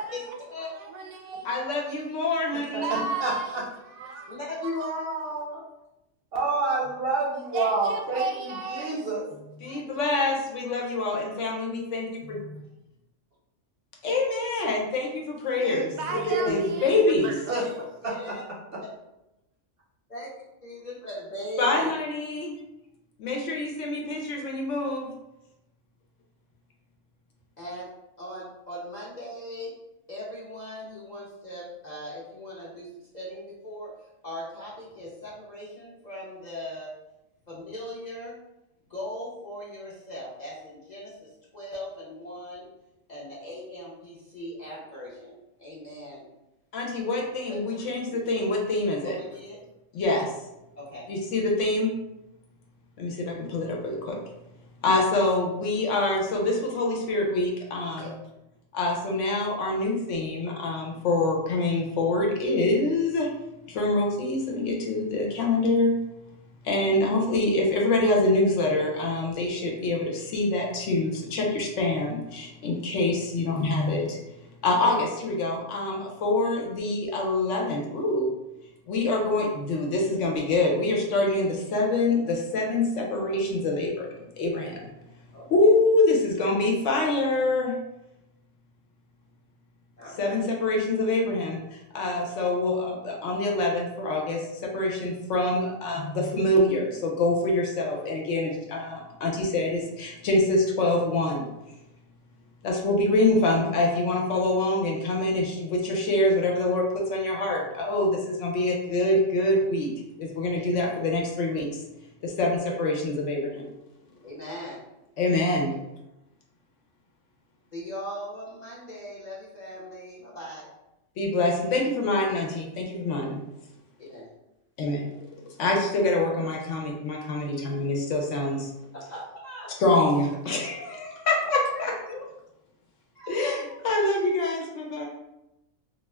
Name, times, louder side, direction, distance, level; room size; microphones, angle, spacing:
voice 1, 0.0-1.6 2.8-4.4 4.7-4.9 7.5-9.1 9.6-10.9 16.0-17.7, right 4 dB, 85° right, 1.0 m, -35 dB
voice 2, 1.4-3.0 9.6-12.6 14.0-16.0 16.2-17.3 21.6-22.5 23.2-25.1 46.7-49.2 49.9-50.3 51.1-51.9 53.0-54.2 54.8-58.1 58.7-63.3 63.7-66.0 66.6-74.2 74.6-78.3 78.9-84.1 84.4-84.8 85.5-87.7 90.2-101.5 102.6-109.9 110.2-111.8 112.2-113.6 115.2-115.7 121.2-123.4 124.0-124.1 124.8-125.1 125.6-128.7 129.8-132.3 133.3-135.1, left 2 dB, 70° left, 0.9 m, -25 dB
voice 3, 4.3-5.6 18.0-18.4 20.1-20.3 20.6-22.0 27.6-27.9 28.2-29.7 30.1-32.9 33.1-33.9 34.2-36.9 37.5-38.3 38.9-42.7 43.1-46.2 47.7-47.9 49.0-49.6 50.8-51.0 58.0-58.1 85.3-85.5 90.0-90.3 110.5-110.6 114.2-114.8 117.7-120.7 124.0-124.3 128.9-129.7 133.1-134.0, equal, 45° left, 0.6 m, -38 dB
voice 4, 6.3-9.2 15.6-15.8 16.3-16.9 17.5-17.6 18.0-18.3, right 3 dB, 55° right, 0.7 m, -28 dB
2.4 x 2.3 x 3.2 m
omnidirectional pair, 1.4 m